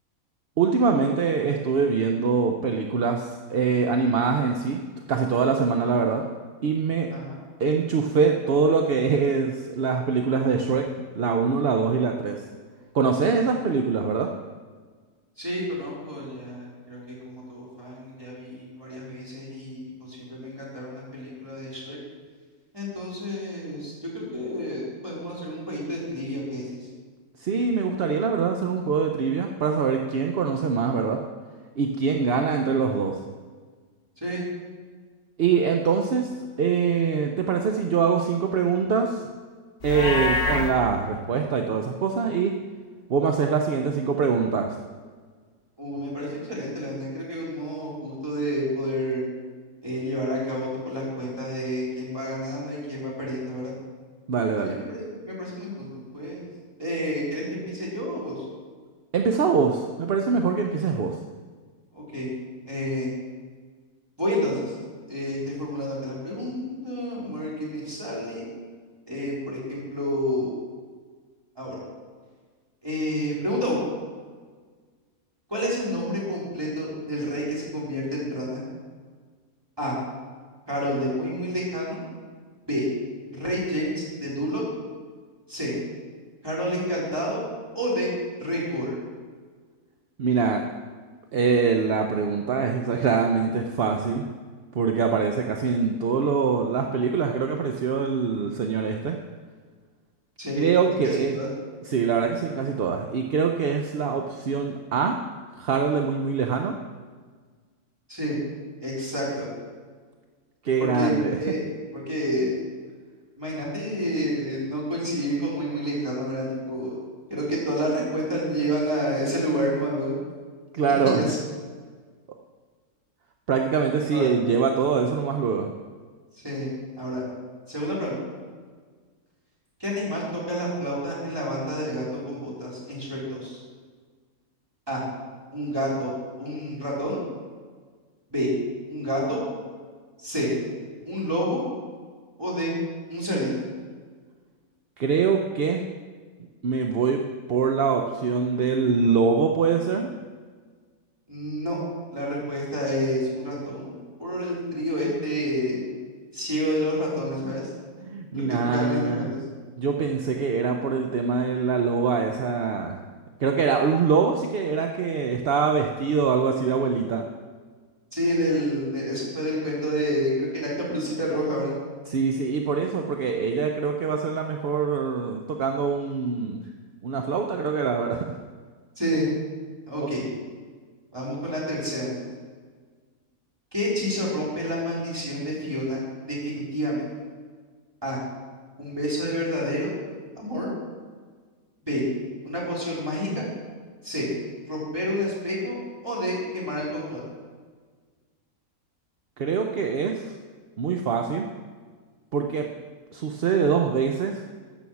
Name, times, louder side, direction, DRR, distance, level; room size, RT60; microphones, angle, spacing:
voice 1, 0.6-4.8 5.1-6.3 6.6-7.1 7.6-10.8 11.1-12.5 12.9-14.3 27.4-31.2 31.8-33.2 35.4-36.3 36.6-39.3 39.8-42.5 43.1-44.8 54.3-54.8 59.1-61.2 90.2-90.6 91.3-94.3 94.7-99.2 100.5-101.4 101.8-105.2 105.6-106.8 110.6-111.4 120.7-121.3 123.5-125.7 145.0-145.8 146.6-150.1 158.0-159.3 159.8-163.0 163.4-167.2 172.1-176.6 177.0-178.4 180.0-180.1 199.4-200.4 200.8-201.5 202.3-202.7 203.1-204.4, right 5 dB, 55° right, 4 dB, 0.8 m, -24 dB
voice 2, 15.4-19.8 20.1-22.0 22.7-26.6 34.2-34.5 45.8-49.3 49.8-53.8 54.6-56.5 56.8-58.4 61.9-62.3 62.7-63.1 64.2-64.7 65.1-68.4 69.1-70.5 71.6-71.8 72.8-73.8 75.5-78.6 79.8-80.0 80.7-82.0 82.7-82.9 83.3-84.6 85.5-85.7 86.4-87.4 87.7-88.1 88.4-88.9 100.4-101.5 108.1-108.4 108.8-109.5 110.8-111.6 111.9-112.6 113.4-117.0 117.3-120.2 120.9-121.4 124.1-124.3 126.3-126.7 127.0-127.2 127.7-128.2 129.8-133.6 134.9-135.0 135.5-136.1 136.4-137.2 138.3-138.5 138.9-139.4 140.2-140.5 141.0-141.6 142.4-142.8 143.1-143.5 151.3-151.8 152.1-153.9 154.2-155.8 156.3-157.7 158.3-159.4 168.1-171.8 179.0-179.3 179.9-180.2 181.1-182.1 183.7-186.0 186.3-187.0 188.0-188.2 188.8-190.0 190.4-190.7 191.8-192.0 192.4-193.5 194.0-194.3 194.7-195.8 196.0-197.2, equal, 15° right, -6 dB, 4.0 m, -29 dB
Livestock farm animals working animals, 39.8-40.7, left 2 dB, 45° left, 1.3 m, -24 dB
12.5 x 6.3 x 7.1 m, 1.5 s
omnidirectional pair, 1.5 m